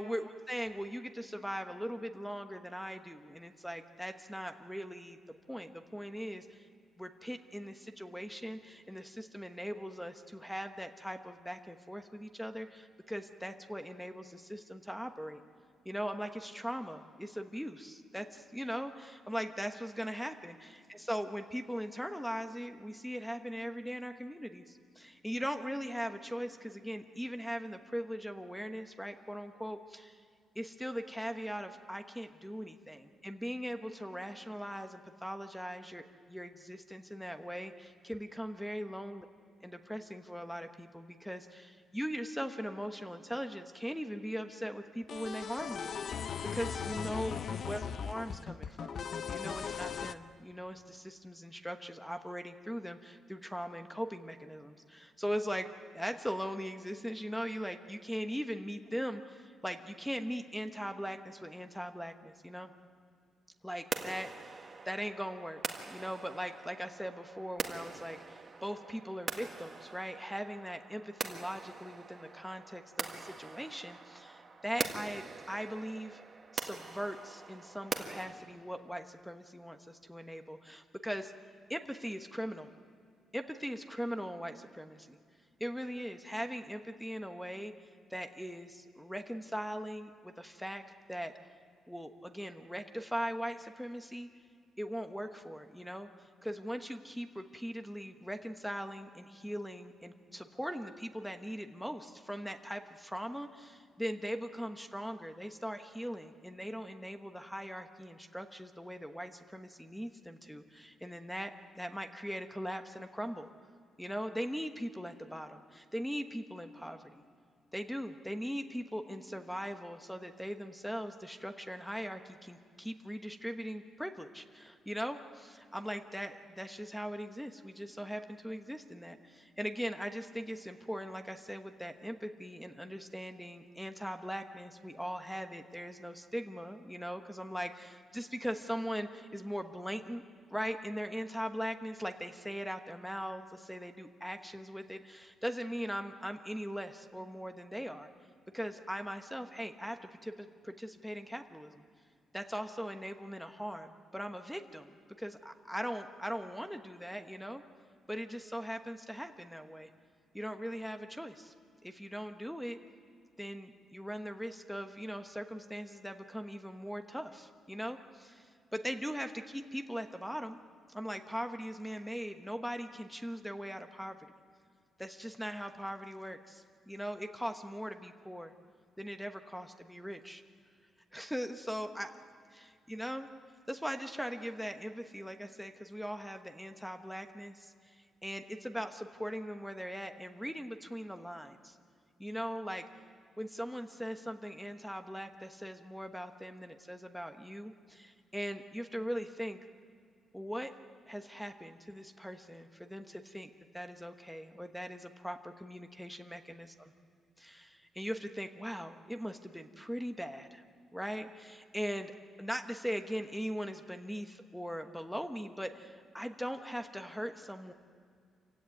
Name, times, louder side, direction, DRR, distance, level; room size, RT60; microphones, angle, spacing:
voice 1, 0.0-5.2 5.5-6.6 7.0-15.4 15.8-30.2 30.5-39.3 39.6-45.9 46.5-49.0 49.3-55.7 55.9-62.7 63.6-65.6 65.9-76.2 76.5-81.3 81.7-82.7 83.3-85.2 85.6-87.7 88.1-90.8 91.1-91.3 91.9-94.3 94.8-96.1 96.4-113.5 114.0-117.2 117.7-140.2 140.5-148.1 148.5-151.8 152.3-157.6 158.1-159.9 160.3-161.5 161.8-162.8 163.4-170.6 170.9-174.3 175.0-178.5 179.0-180.4 181.1-182.2 182.9-183.3 183.7-188.0 188.2-191.8 192.2-192.8 193.4-199.6 200.3-200.7 201.1-206.9 207.4-210.6 210.9-212.1 212.4-217.7, equal, ahead, 7 dB, 1.1 m, -40 dB
sound 1, 45.1-50.1, left 7 dB, 55° left, 0.7 m, -38 dB
sound 2, 63.9-78.3, right 4 dB, 35° right, 1.8 m, -43 dB
26.5 x 16.5 x 9.4 m, 2.1 s
cardioid pair, 130°, 0 cm